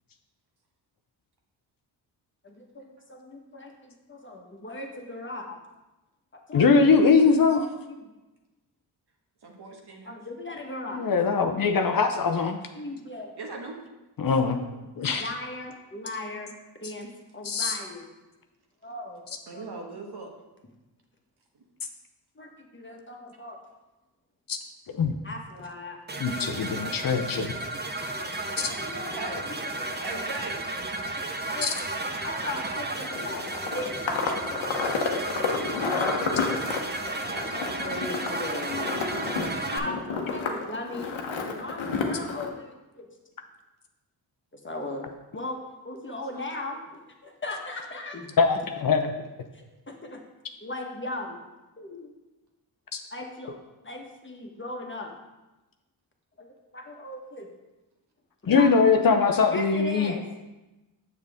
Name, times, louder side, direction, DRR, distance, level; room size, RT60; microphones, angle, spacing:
voice 1, 2.4-5.6 6.5-7.1 7.5-8.1 10.0-11.1 12.7-13.4 15.2-16.5 16.8-17.1 17.3-18.1 18.8-19.6 22.4-23.6 25.2-26.0 28.7-30.2 31.5-31.7 32.2-34.8 35.5-36.2 36.5-39.0 39.7-41.1 41.5-43.1 44.5-45.6 45.8-48.4 49.5-50.2 50.6-51.4 51.8-52.1 53.1-53.6 53.8-55.1 56.4-56.5 56.7-57.5 58.4-58.8 59.5-60.2, left 2 dB, 25° left, 1 dB, 1.3 m, -38 dB
voice 2, 6.5-7.6 10.9-12.6 14.2-14.6 15.0-15.2 17.4-17.8 24.5-24.6 24.9-25.1 26.2-27.5 28.6-28.7 31.6-31.7 48.4-49.1 52.9-53.0 58.5-60.1, left 5 dB, 50° left, 6 dB, 0.7 m, -22 dB
voice 3, 9.4-10.2 13.4-13.8 19.5-20.3 29.2-29.5 30.0-30.6 46.3-46.4, right 3 dB, 60° right, 1 dB, 1.4 m, -38 dB
sound 1, 26.1-39.8, right 2 dB, 20° right, 0.8 m, -33 dB
sound 2, 33.1-42.5, left 4 dB, 80° left, 1.1 m, -30 dB
6.7 x 6.6 x 3.6 m, 1.1 s
cardioid pair, 55°, 45 cm